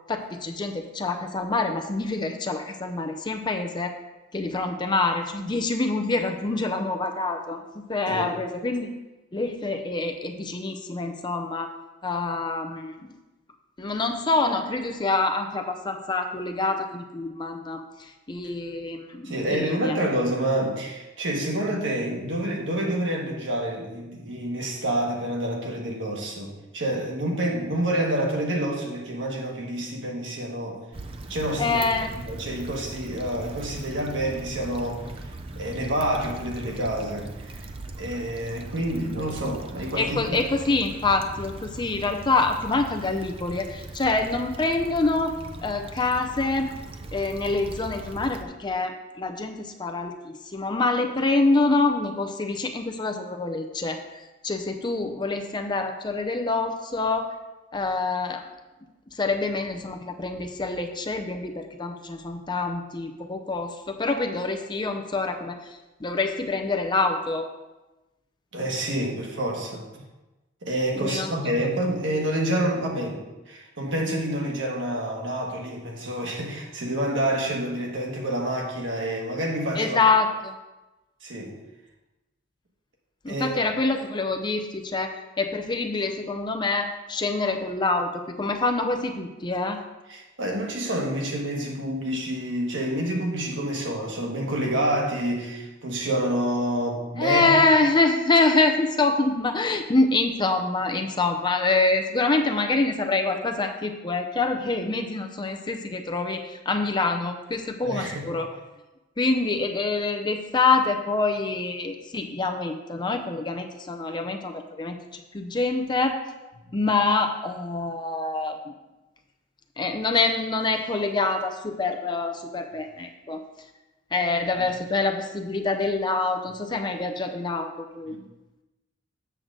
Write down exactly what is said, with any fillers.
Infatti c'è gente che ha la casa al mare, ma significa che c'ha la casa al mare sia in paese che di fronte mare, cioè dieci minuti e raggiunge la nuova casa. Sì. Quindi lei è, è vicinissima, insomma. Uh, non sono, credo sia anche abbastanza collegata con i pullman. E, sì, e un'altra cosa, ma cioè, secondo te dove, dove dovrei alloggiare in estate per andare a Torre dell'Orso? Cioè, non, pe- non vorrei andare a Torre dell'Orso perché immagino che gli stipendi siano, cioè, no, sì, eh, cioè i costi, uh, i costi degli alberghi siano elevati, quelli delle case. E quindi non lo so. È, co- è così, infatti, è così. In realtà, anche a Gallipoli, cioè non prendono eh, case eh, nelle zone di mare perché la gente spara altissimo, ma le prendono nei posti vicini, in questo caso proprio Lecce. Cioè se tu volessi andare a Torre dell'Orso eh, sarebbe meglio insomma che la prendessi a Lecce B and B perché tanto ce ne sono tanti, poco costo, però poi dovresti, io non so ora come, dovresti prendere l'auto. Eh sì, per forza. E Quindi così, non... vabbè, quan- e noleggiare, vabbè, non penso di noleggiare una, un'auto lì, penso che se devo andare scendo direttamente con la macchina e magari mi faccio... Esatto. Sì. Infatti E... era quello che volevo dirti, cioè è preferibile secondo me scendere con l'auto, che come fanno quasi tutti, eh? Ma non ci sono invece mezzi pubblici, cioè i mezzi pubblici come sono? Sono ben collegati, funzionano bene? Eh, insomma, insomma, insomma, eh, sicuramente magari ne saprai qualcosa anche tu. È chiaro che i mezzi non sono gli stessi che trovi a Milano, questo è poco ma sicuro. Quindi ed- ed- d'estate poi sì, li aumentano, i collegamenti sono, li aumentano perché ovviamente c'è più gente, ma eh, eh, non è, non è collegata super, super bene, ecco. Eh, davvero, se tu hai la possibilità dell'auto, non so se hai mai viaggiato in auto tu.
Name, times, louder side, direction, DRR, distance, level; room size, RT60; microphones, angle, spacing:
voice 1, 0.1-3.9 4.3-7.6 7.9-8.9 9.3-11.7 12.0-13.1 13.8-20.0 31.6-32.1 40.0-46.7 47.1-57.3 57.7-58.4 59.1-67.5 70.9-71.3 79.8-80.5 83.2-89.8 97.2-108.5 109.2-116.2 116.7-118.7 119.8-123.4 124.1-128.1, left 3 dB, 25° left, 6 dB, 0.5 m, -26 dB
voice 2, 19.2-30.8 31.3-31.8 32.2-35.3 35.6-37.6 38.0-40.4 68.5-70.0 70.6-80.0 81.2-81.6 83.3-83.6 90.1-97.5 107.8-108.3 116.7-116.8 128.1-128.3, right 1 dB, 75° right, 0 dB, 1.5 m, -28 dB
Stream / Traffic noise roadway noise / Trickle dribble, 30.9-48.4, right 2 dB, 30° right, 0.5 m, -40 dB
7.7 x 3.8 x 6.4 m, 1.1 s
head